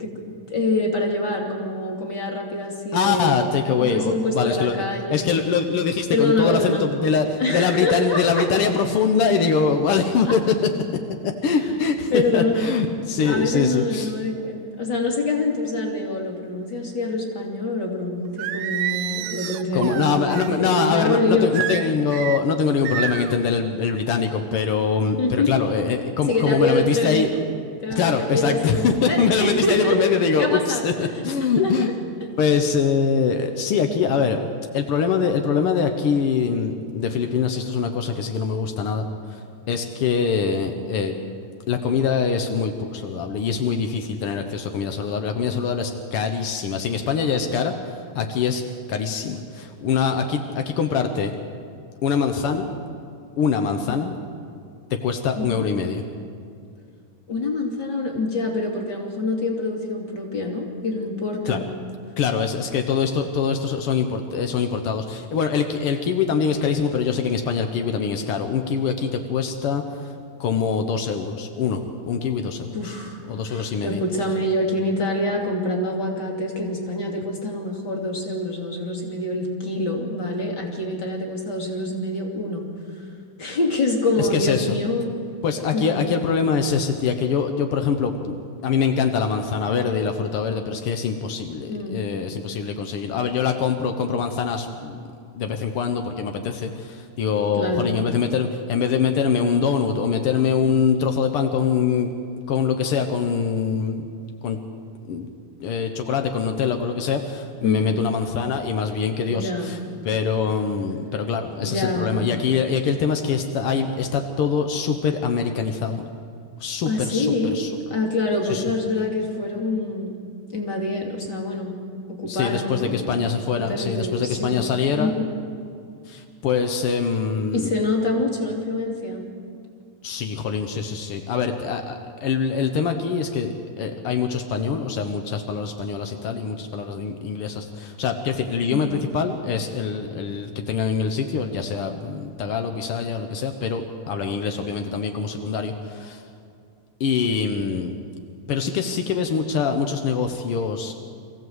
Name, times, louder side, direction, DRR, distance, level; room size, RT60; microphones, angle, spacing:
voice 1, 0.0-5.4 6.1-6.9 7.4-8.5 10.3-10.4 12.1-12.7 13.2-21.5 25.2-25.5 26.3-27.4 27.8-30.0 30.4-30.8 31.6-31.9 53.9-54.1 55.3-55.6 57.3-61.7 72.7-82.6 82.9-83.1 83.4-85.0 85.7-86.0 91.7-92.0 97.5-97.9 107.6-108.0 109.3-109.7 111.6-112.2 116.9-117.6 117.9-120.1 120.5-121.8 122.1-123.1 123.6-124.6 124.9-125.3 127.5-129.2 138.7-139.0, left 2 dB, 30° left, 0 dB, 2.9 m, -25 dB
voice 2, 2.9-4.8 5.1-10.5 11.2-14.1 19.7-27.3 27.9-31.9 32.4-34.4 34.7-39.4 39.7-41.2 41.7-47.7 48.1-48.6 48.9-51.3 52.0-52.7 53.4-54.1 54.9-56.0 61.4-61.6 62.2-70.0 70.4-72.9 73.3-74.0 84.2-84.8 85.4-88.4 88.6-95.0 95.3-102.1 102.5-104.0 104.4-104.6 105.1-105.3 105.6-116.0 116.6-117.7 118.5-118.6 122.2-125.1 126.1-127.7 130.0-146.2 147.0-147.9 148.5-150.9, left 6 dB, 80° left, 6 dB, 1.3 m, -23 dB
Singing, 18.4-20.6 21.5-22.4 22.8-23.4, right 11 dB, 80° right, 2.3 m, -28 dB
24.0 x 15.5 x 7.9 m, 2.4 s
omnidirectional pair, 4.0 m